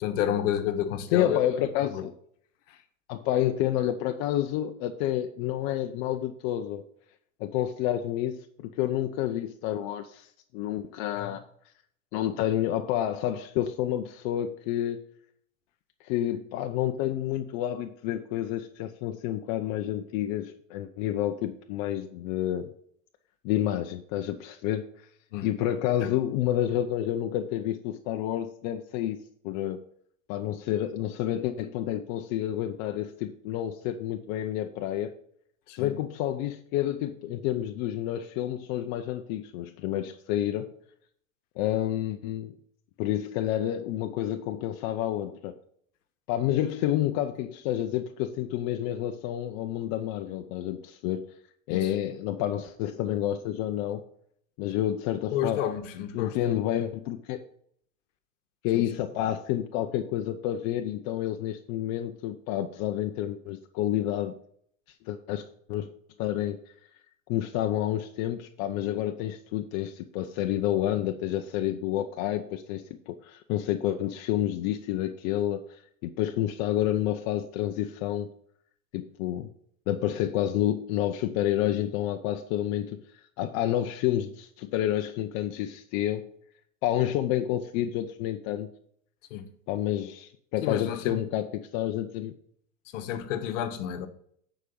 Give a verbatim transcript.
Portanto, era uma coisa que eu te Sim, aconselhava. opá, eu por acaso, opá, entendo, olha, por acaso até não é mal de todo aconselhar-me isso, porque eu nunca vi Star Wars, nunca, não tenho, opá, sabes que eu sou uma pessoa que, que pá, não tenho muito hábito de ver coisas que já são assim um bocado mais antigas, a nível tipo mais de, de imagem, estás a perceber? E Hum. por acaso, uma das razões de eu nunca ter visto o Star Wars deve-se a isso, por eh, pá, não ser, não saber até que ponto é que consigo aguentar esse tipo, não ser muito bem a minha praia. Se bem que Sim. o pessoal diz que é do tipo, em termos dos melhores filmes, são os mais antigos, são os primeiros que saíram. Hum, por isso, se calhar, uma coisa compensava a outra. Pá, mas eu percebo um bocado o que é que tu estás a dizer, porque eu sinto o mesmo em relação ao mundo da Marvel, estás a perceber? Isso. É, não, pá, não sei se também gostas ou não, mas eu, de certa Gosto de forma, alguns filmes, gosto. entendo bem porque que é Sim, isso, sim. pá, há sempre qualquer coisa para ver, então eles neste momento, pá, apesar de em termos de qualidade, acho que não estarem como estavam há uns tempos, pá, mas agora tens tudo, tens tipo a série da Wanda, tens a série do Hawkeye, depois tens tipo não sei quantos filmes disto e daquele, e depois como está agora numa fase de transição, tipo, de aparecer quase no- novos super-heróis, então há quase todo momento, há, há novos filmes de super-heróis que nunca antes existiam, pá, uns são bem conseguidos, outros nem tanto, Sim. pá, mas por Sim, mas acaso eu são percebo um sempre, bocado o que é que estavas a dizer. são sempre cativantes, não é?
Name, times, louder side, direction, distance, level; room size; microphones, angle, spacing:
voice 1, 0.0-1.4 1.8-2.0 2.7-2.8 11.2-11.4 25.3-25.5 26.0-26.1 35.7-35.9 51.7-51.9 55.3-56.4 58.7-58.9 89.3-89.5 90.6-91.3 92.9-94.1, left 10 dB, 70° left, 1.3 m, -30 dB
voice 2, 1.1-2.1 3.1-6.8 7.4-11.4 12.1-15.0 16.0-22.7 23.4-25.1 25.4-29.2 29.4-29.8 30.3-35.1 35.7-40.7 41.6-42.5 43.0-45.6 46.3-51.3 51.7-54.0 54.6-55.6 56.1-57.4 58.6-64.3 65.1-65.9 66.2-66.6 67.3-78.3 78.9-79.5 79.9-86.3 86.8-88.7 89.7-92.3, left 12 dB, 50° left, 0.8 m, -29 dB
9.6 x 5.1 x 5.4 m
hypercardioid pair, 110°, 39 cm